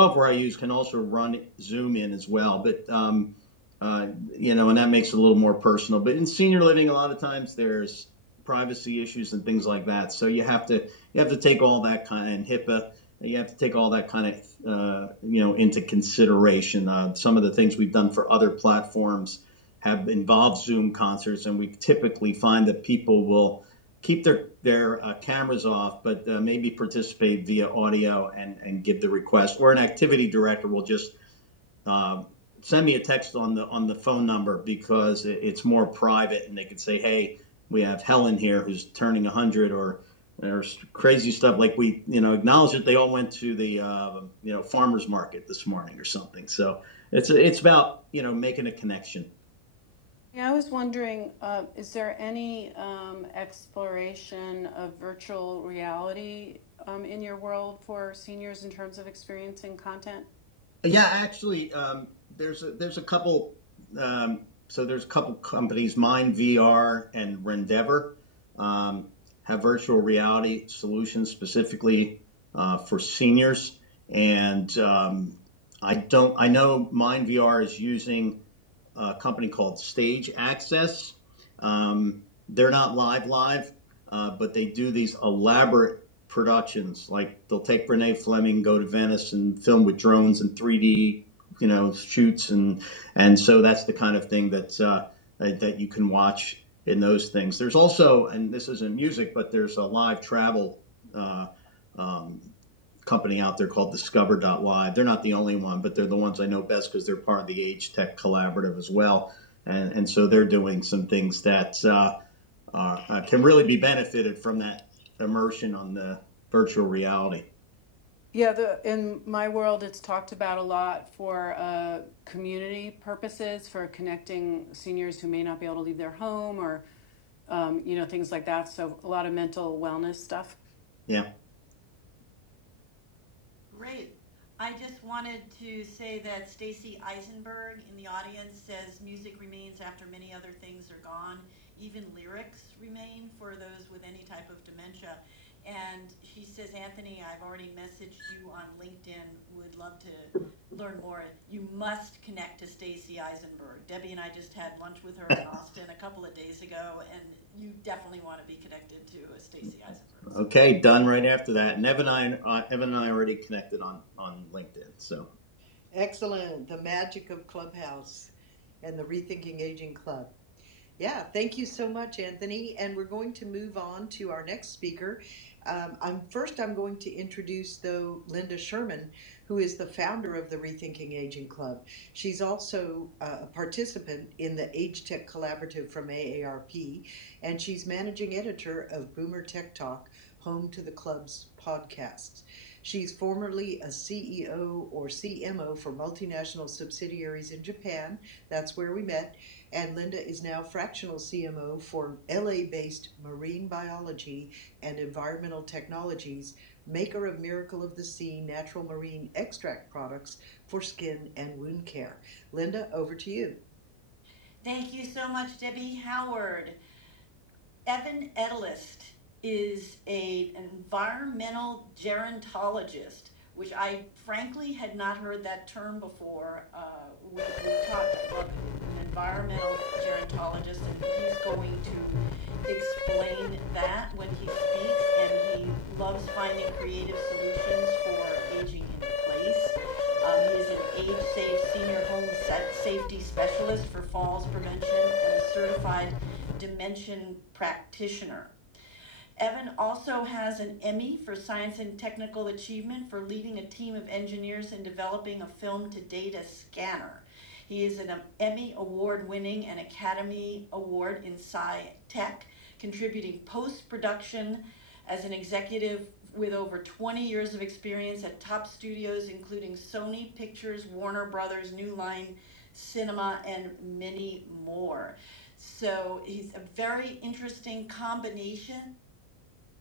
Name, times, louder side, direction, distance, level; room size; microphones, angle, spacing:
voice 1, 0.0-3.2 3.8-8.0 8.5-10.8 11.1-12.8 13.2-19.4 19.8-23.5 24.0-31.1 31.9-32.2 32.6-37.3 37.7-39.9 40.4-47.9 48.1-49.2 60.8-62.1 62.4-63.4 63.9-64.4 64.7-68.0 68.6-69.0 69.5-72.1 72.5-73.7 74.1-75.3 75.8-78.3 79.0-81.1 81.6-82.1 82.5-83.6 84.1-85.9 86.3-91.1 91.6-95.0 95.4-96.5 96.9-100.7 101.1-101.5 102.0-102.4 103.1-109.2 109.7-112.1 112.7-114.8 115.2-116.2 116.5-117.4 131.1-131.2 148.2-148.4 155.3-155.4 159.6-159.7 160.2-164.6 165.0-165.2, equal, 15° left, 0.8 m, -23 dB
voice 2, 50.3-60.2 113.0-113.1 118.3-126.8 127.5-130.5, left 10 dB, 90° left, 1.3 m, -32 dB
voice 3, 133.7-134.1 134.6-150.3 150.7-160.5 160.9-161.0 214.2-217.2 217.9-219.1 219.4-248.5 248.7-278.9, equal, 15° right, 2.4 m, -36 dB
voice 4, 165.6-168.3 168.8-170.3 170.6-213.5, right 4 dB, 85° right, 2.1 m, -35 dB
sound 1, 227.4-246.8, left 6 dB, 50° left, 0.5 m, -30 dB
15.0 x 9.4 x 2.7 m
omnidirectional pair, 1.6 m